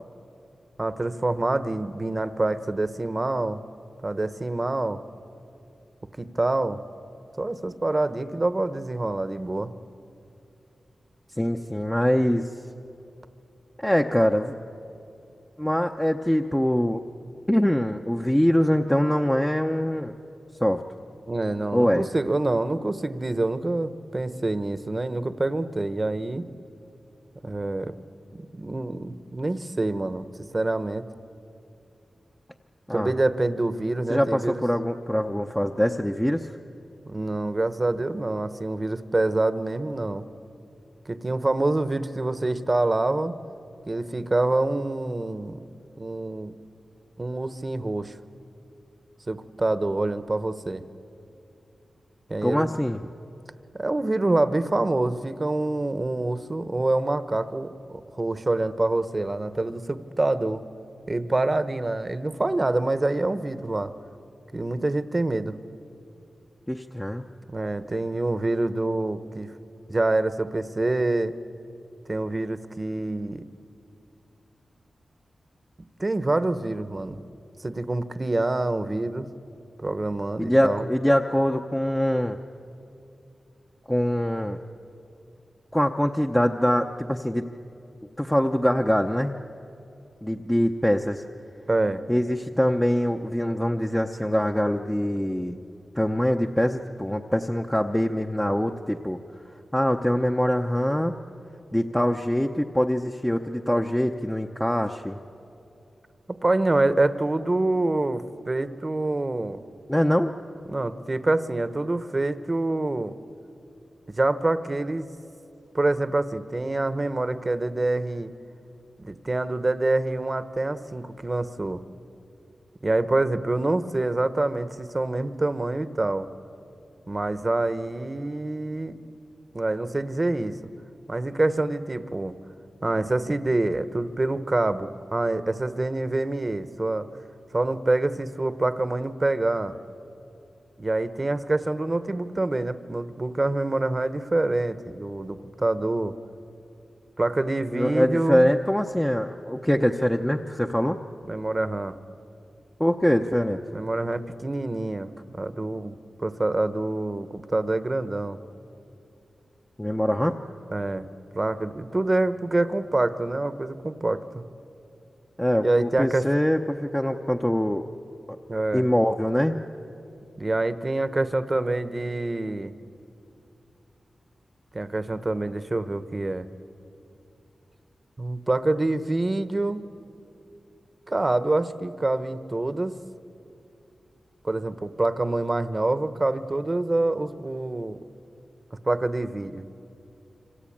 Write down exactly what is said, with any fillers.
a transformar de binário para hexadecimal, para decimal, o que tal? Só essas paradinhas que dá pra desenrolar de boa. Sim, sim, mas. É, cara. Mas é tipo. O vírus então não é um software. É, não, Ou não é? consigo, eu não, não consigo dizer, eu nunca pensei nisso, né? E nunca perguntei. E aí, hum, nem sei, mano, sinceramente. Também Ah, depende do vírus, você né? já Tem passou por vírus. algum, por alguma fase dessa de vírus? Não, graças a Deus não. Assim, um vírus pesado mesmo, não. Porque tinha um famoso vírus que você instalava, que ele ficava um, um, um ursinho roxo no seu computador olhando pra você. E aí Como ele assim? é um vírus lá bem famoso, fica um, um urso ou é um macaco roxo olhando pra você lá na tela do seu computador. Ele paradinho lá, ele não faz nada, mas aí é um vírus lá, que muita gente tem medo. Que estranho. É, tem um vírus do que já era seu P C, tem um vírus que tem vários vírus, mano. Você tem como criar um vírus E programando e de, ac- e tal. de acordo com, com, com a quantidade da. Tipo assim, de, tu falou do gargalo, né? De, de peças. É, Existe também, o- vi- vamos dizer assim, um gargalo de tamanho de peça, tipo, uma peça não caber mesmo na outra, tipo, ah, eu tenho uma memória RAM de tal jeito e pode existir outra de tal jeito que não encaixe. rapaz, não, é, é tudo feito. Não é não? Não, tipo assim, é tudo feito já para aqueles. Por exemplo, assim, tem a memória que é D D R. Tem a do D D R um até a cinco que lançou. E aí, por exemplo, eu não sei exatamente se são o mesmo tamanho e tal. Mas aí. Aí não sei dizer isso. Mas em questão de tipo. Ah, S S D é tudo pelo cabo. Ah, S S D NVMe. Sua, só não pega se sua placa-mãe não pegar. E aí tem as questões do notebook também, né? Notebook a memória RAM é diferente do, do computador. Placa de É vídeo, diferente? Como assim? É? O que é que é diferente mesmo que você falou? memória RAM. Por que é diferente? Memória RAM é pequenininha. A do, processa- a do computador é grandão. Memória RAM? É, placa. de- Tudo é porque é compacto, né? Uma coisa compacta. É, E aí o tem a questão. P C para ficar no canto imóvel, né? E aí tem a questão também de. Tem a questão também, deixa eu ver o que é. Hum, Placa de vídeo. Cabe, eu acho que cabe em todas. Por exemplo, placa-mãe mais nova, cabe em todas a- os, o- as placas de vídeo.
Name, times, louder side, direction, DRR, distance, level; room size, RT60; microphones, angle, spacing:
voice 1, 0.8-3.6 4.0-5.0 6.2-6.8 7.4-9.7 21.3-26.4 27.4-28.0 28.3-30.3 30.5-31.1 32.9-34.6 37.1-40.3 41.1-43.3 43.8-45.6 46.0-46.5 47.2-48.2 49.3-50.8 52.3-52.7 53.7-60.6 61.1-63.9 64.5-65.6 67.5-69.5 69.9-71.3 72.1-73.5 76.0-77.2 77.6-79.3 79.8-80.9 91.7-92.0 106.4-109.6 110.7-113.2 114.1-115.1 115.7-118.3 119.0-121.8 122.8-126.3 127.1-128.9 129.5-130.6 131.1-132.3 132.8-137.1 137.5-139.8 140.8-146.1 147.2-148.5 151.2-152.0 153.7-158.4 160.7-161.1 161.3-164.4 165.6-166.3 168.5-168.9 170.4-172.7 174.7-176.5 178.2-179.8 181.1-182.9 184.4-188.0 188.8-189.7, right 2 dB, 30° right, 12 dB, 1.0 m, -26 dB
voice 2, 11.4-12.5 13.8-14.6 15.6-17.0 17.5-20.1 20.6-20.8 21.7-22.0 32.9-33.1 34.1-36.5 52.4-53.0 66.7-67.3 80.4-82.4 83.9-84.6 85.7-87.5 88.2-89.3 90.2-91.2 92.1-95.6 96.0-99.2 99.7-101.1 101.7-105.2 109.9-110.3 147.7-151.0 152.8-153.6 159.8-160.4 165.4-167.9 168.7-169.6, equal, 5° left, 3 dB, 0.7 m, -23 dB
26.5 x 25.0 x 8.7 m, 2.7 s
wide cardioid pair, 115°, 0 cm